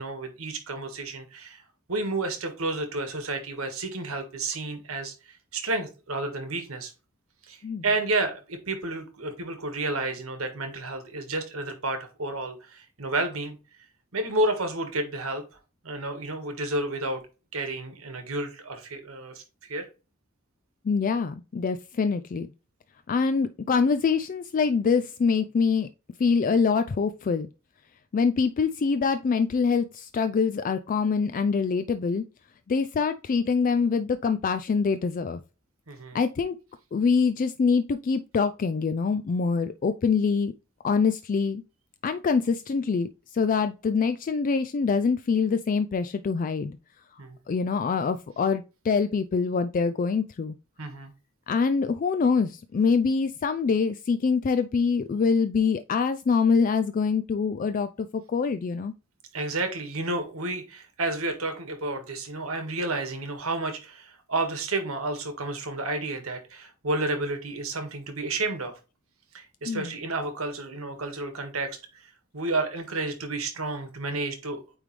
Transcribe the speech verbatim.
know, with each conversation, we move a step closer to a society where seeking help is seen as strength rather than weakness. Mm. And yeah, if people uh, people could realize, you know, that mental health is just another part of overall, you know, well-being, maybe more of us would get the help, you know, you know, we deserve without carrying, you know, guilt or fear. Uh, fear. Yeah, definitely. And conversations like this make me feel a lot hopeful. When people see that mental health struggles are common and relatable, they start treating them with the compassion they deserve. Hmm. I think we just need to keep talking, you know, more openly, honestly, and consistently so that the next generation doesn't feel the same pressure to hide, you know, or, of, or tell people what they're going through. Hmm. And who knows, maybe someday seeking therapy will be as normal as going to a doctor for cold, you know? Exactly. You know, we as we are talking about this, you know, I'm realizing, you know, how much of the stigma also comes from the idea that vulnerability is something to be ashamed of, Hmm. especially in our culture, you know, cultural context. We are encouraged to be strong, to manage, to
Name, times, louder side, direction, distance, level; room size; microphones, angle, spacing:
voice 1, 0.0-1.6 1.9-6.9 7.4-13.6 14.1-15.4 15.8-17.2 17.5-19.9 35.9-36.2 47.2-47.4 50.8-51.1 59.3-68.7 69.3-74.6, right 2 dB, 85° right, 1.7 m, -31 dB
voice 2, 20.8-22.5 23.1-25.9 26.2-27.5 28.1-32.2 32.7-35.4 36.1-36.6 36.9-40.5 40.8-41.6 42.0-46.8 47.5-50.6 51.5-58.9 69.7-69.9, left 5 dB, 40° left, 0.3 m, -25 dB
8.8 x 3.3 x 3.2 m
head